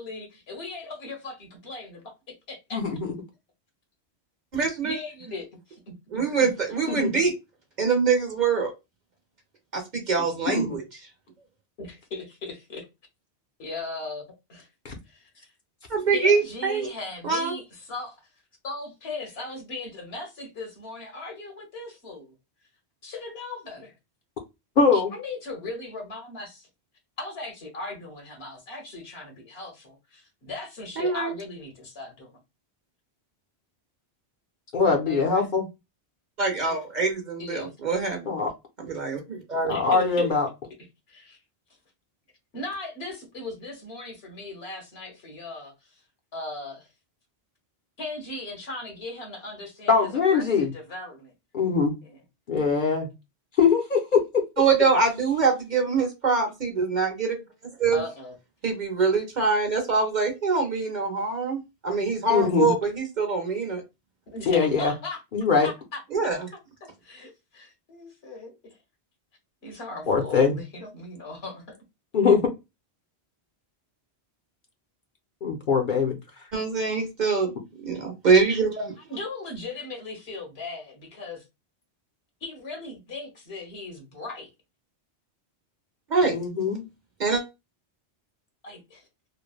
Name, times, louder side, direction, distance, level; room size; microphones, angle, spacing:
voice 1, 0.0-2.8 4.8-5.8 6.1-6.2 11.8-12.8 13.6-14.7 15.1-15.5 16.1-18.3 18.6-22.3 23.0-23.9 24.9-26.7 27.2-32.2 35.1-35.5 37.4-37.7 39.7-40.3 41.1-41.4 42.5-46.0 46.3-46.9 48.0-51.3 52.0-52.2 57.9-58.4 64.3-65.2 65.6-66.0 66.8-68.8 69.6-71.7 79.1-81.4 82.4-84.5 88.6-89.1, left 2 dB, 70° left, 1.2 m, -38 dB
voice 2, 2.7-3.1 6.9-7.1 10.5-10.8 14.8-14.9 24.8-25.1 34.7-35.7 38.3-38.5 39.6-40.5 49.9-50.7 51.5-51.9 52.5-53.1 53.6-54.4 62.3-62.7 64.5-64.9 65.3-65.7 70.1-70.6 72.1-72.4 75.4-76.1 86.2-86.9, left 5 dB, 55° left, 0.7 m, -22 dB
voice 3, 4.5-5.0 6.1-7.3 7.8-8.7 9.7-10.8 15.9-16.9 17.2-17.5 31.0-31.3 36.4-38.4 38.8-39.8 54.6-57.4 57.8-58.0 58.6-63.8 66.1-66.5 76.5-77.5 77.8-79.0 86.1-86.3 87.2-87.4, right 4 dB, 50° right, 0.8 m, -24 dB
3.2 x 2.1 x 2.3 m
omnidirectional pair, 1.1 m